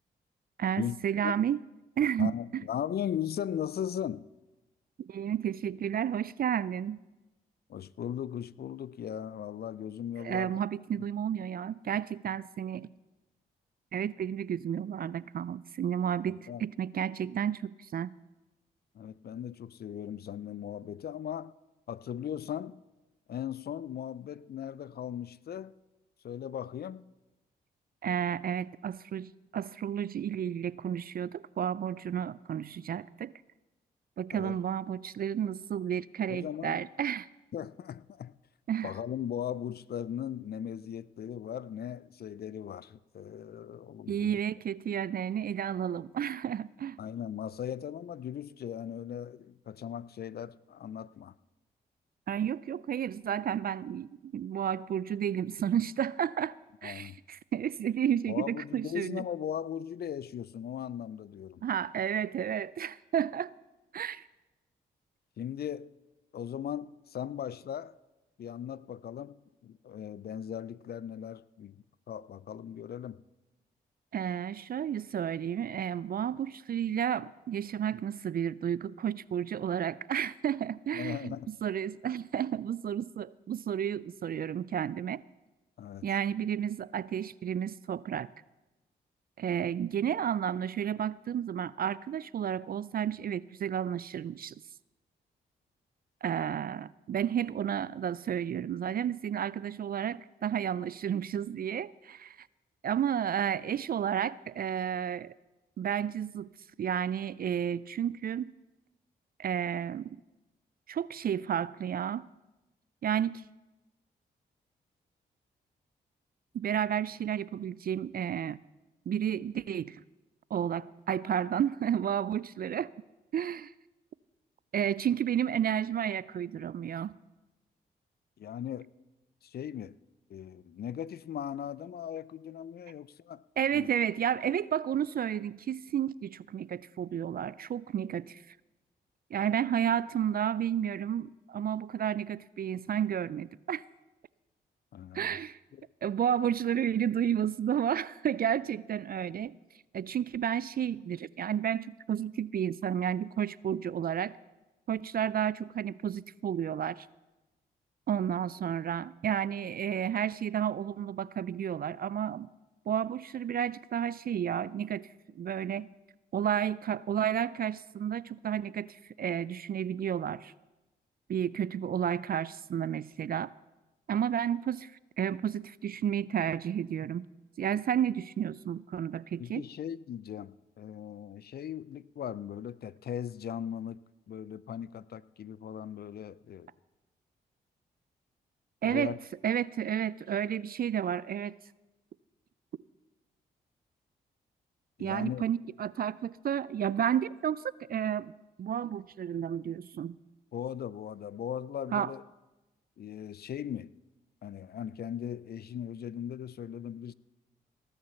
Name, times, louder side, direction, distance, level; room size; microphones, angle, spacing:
voice 1, 0.6-1.6 2.0-2.6 5.1-7.0 10.2-12.9 13.9-18.1 28.0-33.3 34.2-37.3 38.7-38.9 44.1-47.0 52.3-56.5 56.8-59.2 61.6-63.5 63.9-64.3 74.1-85.2 86.0-88.3 89.4-94.6 96.2-102.5 102.8-105.3 105.8-106.5 106.8-108.5 109.4-110.2 110.9-112.3 113.0-113.4 116.5-118.6 119.1-120.0 120.5-122.9 123.3-123.7 124.7-127.1 133.6-138.4 139.3-143.8 145.1-145.6 146.0-149.6 149.9-154.4 154.9-157.1 158.1-162.5 162.9-165.1 165.4-165.9 166.3-170.5 171.3-173.5 174.1-174.9 175.2-177.3 177.6-179.6 188.8-189.2 189.4-191.6 195.0-197.6 197.9-198.3 198.6-200.2 201.9-202.1, right 9 dB, 50° right, 0.4 m, -31 dB
voice 2, 2.2-4.3 7.7-10.6 16.3-16.6 18.9-21.5 21.9-22.8 23.3-25.7 26.2-27.1 34.3-34.6 36.3-36.8 37.5-38.3 38.8-44.4 47.0-51.3 56.8-57.2 58.3-61.6 65.4-65.9 66.3-68.0 68.4-69.4 69.6-71.8 72.1-73.2 80.9-81.5 85.8-86.1 128.4-128.9 129.4-129.9 130.3-133.4 133.7-133.9 144.9-145.4 179.4-184.0 184.3-186.7 188.8-189.2 195.0-195.4 200.5-202.2 203.0-203.9 204.4-207.1, left 9 dB, 50° left, 0.5 m, -38 dB
17.5 x 6.5 x 6.9 m
hypercardioid pair, 40°, 20 cm